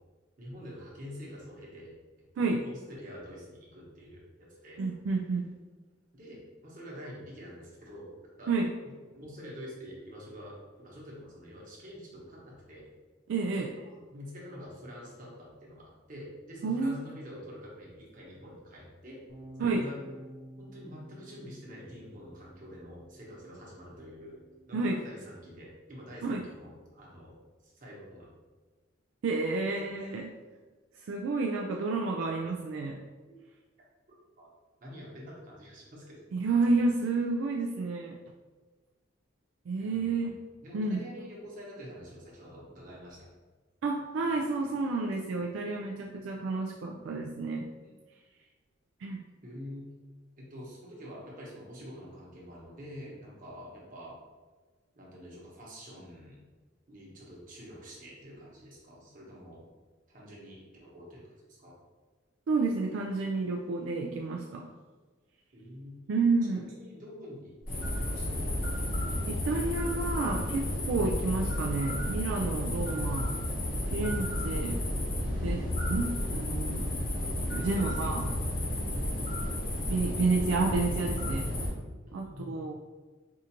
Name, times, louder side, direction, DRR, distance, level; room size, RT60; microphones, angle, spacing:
voice 1, 0.4-1.9 2.4-4.8 6.1-8.1 8.4-8.5 9.1-12.8 13.5-13.7 14.1-19.2 19.6-20.0 20.6-24.3 24.7-27.4 27.6-28.3 29.8-29.9 32.3-32.4 33.3-33.4 34.4-34.5 34.8-36.1 36.7-36.8 39.8-40.3 40.6-43.2 46.4-46.6 49.4-49.8 50.5-54.2 54.9-56.4 56.9-59.7 60.1-61.7 65.5-66.0 66.4-67.6 67.8-68.5 72.6-72.9 77.5-78.1 82.1-82.7, equal, 45° right, -4 dB, 1.0 m, -47 dB
voice 2, 4.8-5.5 8.5-8.7 13.3-13.7 16.6-17.0 19.6-19.8 24.7-25.0 26.2-26.4 29.2-30.3 31.1-33.0 36.3-38.2 39.7-40.4 40.7-41.0 43.8-47.7 49.0-49.2 62.5-64.7 66.1-66.7 69.3-73.3 73.9-74.9 75.4-76.9 77.5-78.3 79.9-81.5 82.1-82.7, right 3 dB, 75° right, 1 dB, 0.3 m, -30 dB
sound 1, 19.3-25.5, right 1 dB, 25° left, 0.9 m, -51 dB
sound 2, 67.6-81.7, left 1 dB, 45° left, 0.9 m, -32 dB
4.7 x 2.5 x 2.8 m, 1.3 s
head